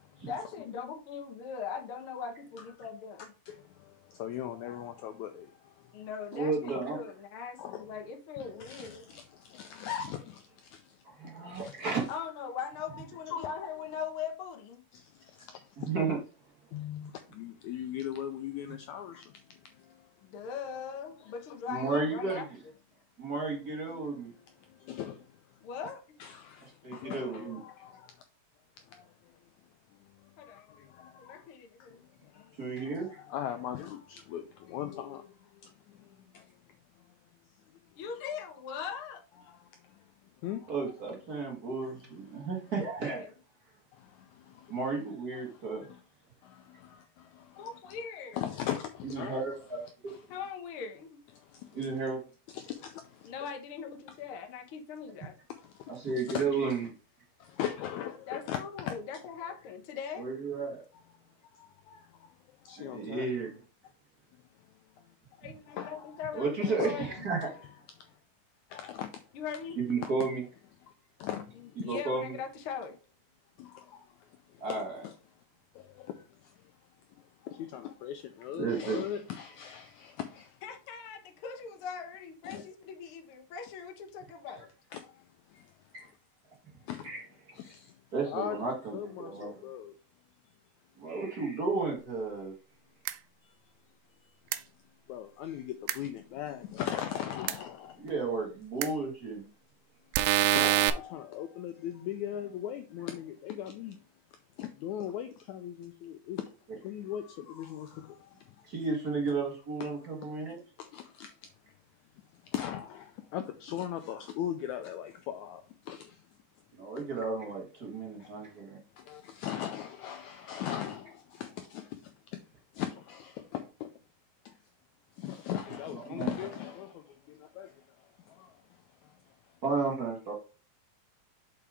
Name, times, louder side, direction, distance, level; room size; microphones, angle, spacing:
voice 1, 0.2-3.3 5.9-9.1 12.1-14.8 20.2-22.5 25.6-26.2 30.4-30.9 31.2-32.0 32.3-32.5 38.0-39.2 42.8-43.3 47.5-48.4 50.3-51.2 53.2-55.3 58.3-60.3 65.4-67.3 69.3-69.8 71.8-73.0 80.6-84.7, left 7 dB, 70° left, 1.3 m, -40 dB
voice 2, 4.2-5.5 6.7-6.8 7.6-7.8 8.6-9.2 9.5-10.4 10.7-10.8 11.5-11.7 12.9-13.5 15.8-15.9 16.7-19.2 20.7-20.8 23.9-24.0 24.9-25.2 26.2-26.6 26.9-27.9 31.0-31.4 32.8-35.2 40.4-40.6 45.3-45.4 46.5-46.6 48.3-49.6 50.1-50.2 52.5-52.9 53.4-53.5 56.2-56.6 57.6-59.0 61.9-62.0 62.7-63.3 65.7-66.1 66.6-66.9 67.6-67.7 68.7-69.1 69.6-69.7 70.0-70.1 71.2-71.4 73.6-73.8 74.7-75.1 76.0-76.1 77.5-80.5 82.4-82.6 84.9-85.0 86.9-87.1 87.6-87.8 88.2-88.7 88.9-89.9 95.1-97.9 100.5-104.0 104.6-106.4 106.8-108.1 110.8-111.3 112.5-113.1 113.3-115.6 115.9-116.1 119.1-121.8 122.8-123.6 125.2-126.9 127.6-127.7, left 10 dB, 85° left, 1.7 m, -38 dB
voice 3, 6.3-7.0 11.0-12.1 15.8-16.2 21.7-22.4 23.2-24.3 26.8-27.6 32.6-33.2 40.7-43.2 44.7-45.9 49.1-50.1 51.7-52.2 56.0-56.9 60.2-60.8 62.8-63.6 66.3-67.7 69.7-70.4 71.9-72.3 74.6-75.0 78.6-79.0 85.9-86.1 87.0-87.2 88.1-89.6 91.0-92.5 98.0-99.5 108.6-110.6 116.7-118.8 126.1-126.3 129.6-130.3, right 4 dB, 50° right, 1.1 m, -33 dB
sound 1, 93.1-93.2 94.5-94.6 95.9-96.0 97.5-97.6 98.8-98.9 100.1-100.9, right 13 dB, 85° right, 2.3 m, -25 dB
6.9 x 4.8 x 3.4 m
omnidirectional pair, 4.0 m